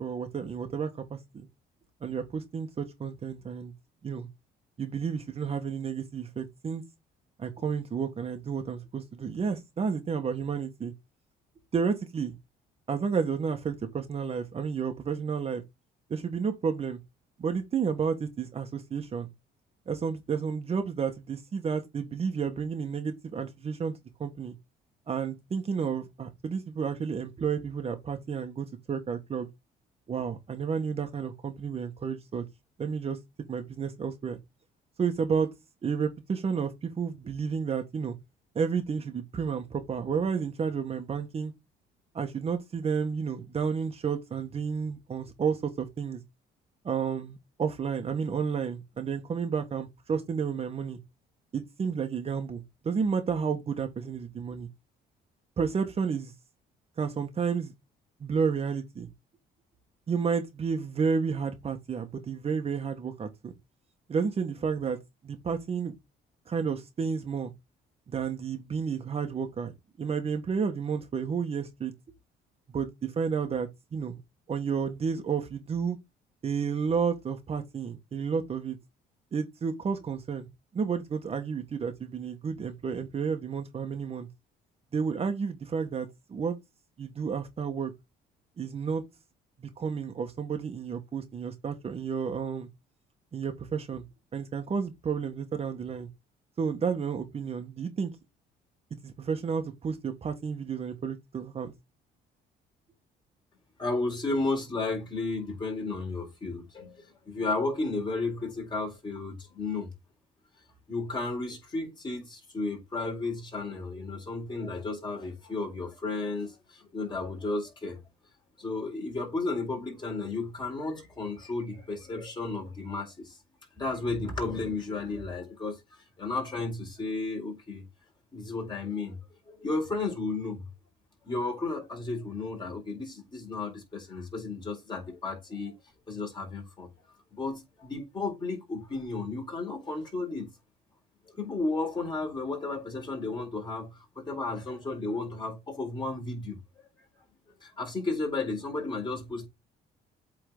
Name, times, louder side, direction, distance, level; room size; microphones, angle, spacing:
voice 1, 0.0-1.5 2.0-3.7 4.0-4.3 4.8-6.8 7.4-10.9 11.7-12.3 12.9-15.6 16.1-17.0 17.4-19.3 19.9-24.5 25.1-29.5 30.1-32.4 32.8-33.2 33.5-34.4 35.0-35.5 35.8-38.1 38.5-41.5 42.1-46.2 46.8-51.0 51.5-54.7 55.6-56.3 57.0-57.7 58.2-59.1 60.1-63.5 64.1-65.0 65.2-65.9 66.5-67.5 68.1-69.7 70.0-71.9 72.7-74.2 74.5-76.0 76.4-78.8 79.3-80.5 80.7-84.3 84.9-86.6 87.0-87.9 88.6-89.0 89.6-92.7 93.3-94.0 94.3-96.1 96.6-98.1 99.0-101.7, right 6 dB, 35° right, 1.4 m, -31 dB
voice 2, 103.8-109.9 110.9-118.0 118.6-123.4 123.8-127.8 128.3-129.2 129.5-130.6 131.2-135.8 136.1-136.9 137.3-140.5 141.4-146.6 147.6-149.5, left 3 dB, 25° left, 4.2 m, -33 dB
8.2 x 3.9 x 3.8 m
cardioid pair, 110°, 17 cm